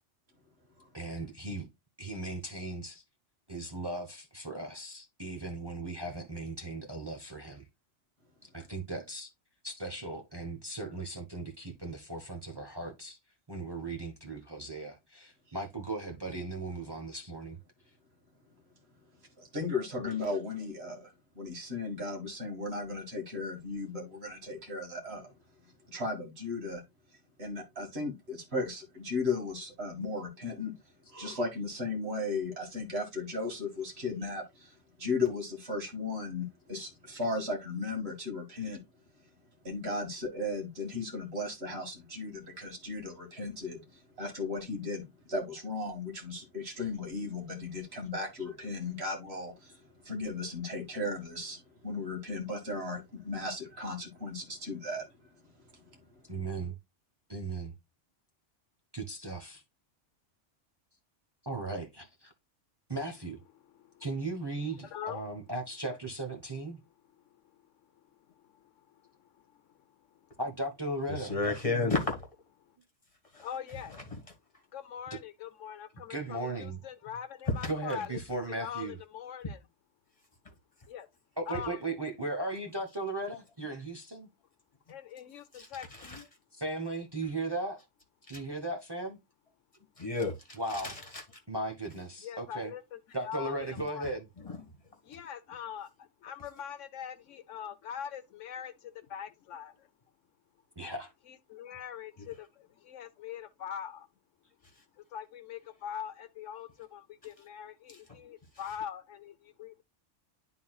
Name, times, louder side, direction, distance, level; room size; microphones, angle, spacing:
voice 1, 0.9-1.7 2.0-3.0 3.5-7.7 8.4-9.3 9.6-13.2 13.5-17.6 56.2-56.8 57.3-57.7 58.9-59.6 61.4-62.3 62.9-63.4 64.0-66.8 70.4-71.3 76.1-76.8 77.7-79.0 81.4-84.3 86.5-87.8 88.3-89.2 90.5-90.9 91.5-92.7 93.1-94.3 100.8-101.1, right 2 dB, 20° right, 1.0 m, -37 dB
voice 2, 19.4-25.3 25.9-26.8 27.4-30.7 31.1-38.8 39.6-55.1, left 3 dB, 60° right, 2.2 m, -36 dB
voice 3, 63.7-64.1 64.8-65.2 67.2-70.4 72.6-72.8 73.3-74.0 74.7-78.2 78.5-79.6 80.9-81.1 81.5-81.8 84.9-85.9 92.2-94.2 95.0-99.9 101.3-104.1 105.0-109.8, left 9 dB, 85° left, 1.1 m, -43 dB
voice 4, 71.1-72.2 73.3-73.5 74.1-74.2 77.5-77.6 79.4-79.5 85.5-86.2 88.3-88.4 90.0-91.2 94.4-94.6 95.1-95.2 107.9-108.0, left 3 dB, 30° left, 1.8 m, -33 dB
11.5 x 3.9 x 2.3 m
omnidirectional pair, 1.2 m